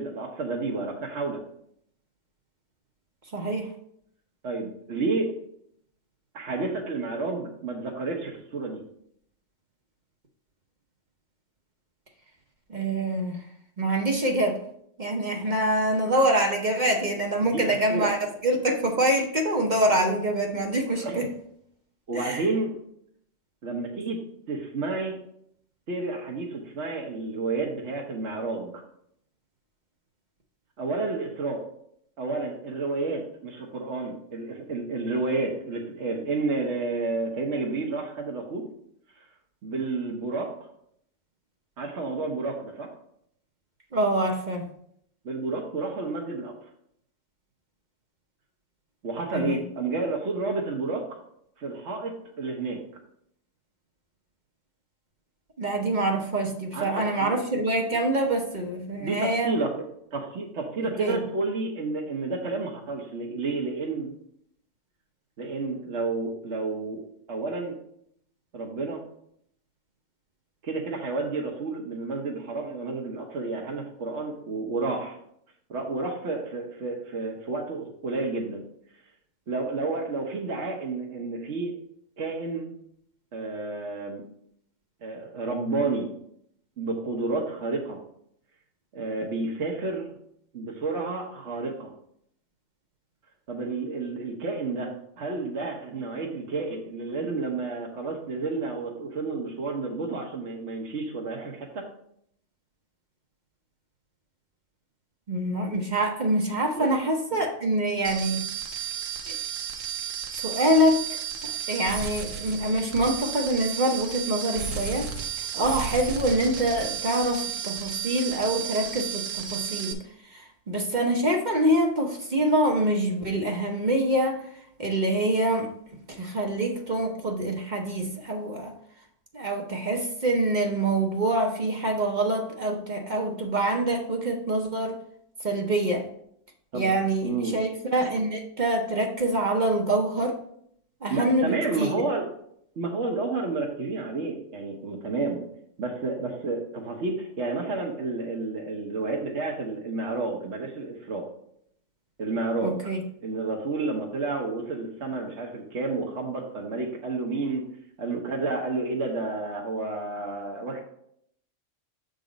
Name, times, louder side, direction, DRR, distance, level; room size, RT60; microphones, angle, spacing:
voice 1, 0.0-1.4 4.4-5.3 6.3-8.8 17.4-18.1 20.9-21.3 22.1-22.7 23.6-24.2 24.5-25.2 25.9-28.8 30.8-31.6 32.2-38.7 39.2-39.3 39.6-40.5 41.8-42.9 45.2-46.5 49.0-51.2 51.6-52.1 52.4-52.8 56.7-57.4 59.0-59.7 60.1-64.1 65.4-67.0 67.3-67.8 68.5-69.0 70.6-75.2 75.7-78.6 79.5-81.7 82.2-82.7 83.3-84.2 85.0-86.1 86.8-88.0 88.9-90.1 90.5-91.9 93.5-101.8 106.7-106.9 136.7-136.9 137.2-137.6 141.1-142.3 142.8-145.4 145.8-151.3 152.2-152.8 153.2-157.6 158.0-160.8, right 3 dB, 65° right, -1 dB, 1.3 m, -30 dB
voice 2, 3.3-3.7 12.7-13.4 13.8-14.6 15.0-21.3 22.1-22.4 43.9-44.7 49.3-49.6 55.6-59.5 60.8-61.2 105.3-108.4 109.3-109.4 110.4-111.1 111.7-115.1 115.5-120.0 120.3-124.4 124.8-125.7 126.1-128.7 129.3-135.0 135.4-136.1 136.7-140.4 141.0-142.0 152.6-153.0, right 1 dB, 40° right, 2 dB, 0.9 m, -25 dB
sound 1, 108.0-119.9, right 8 dB, 85° right, 1.2 m, -33 dB
7.6 x 3.9 x 5.0 m, 0.69 s
omnidirectional pair, 1.3 m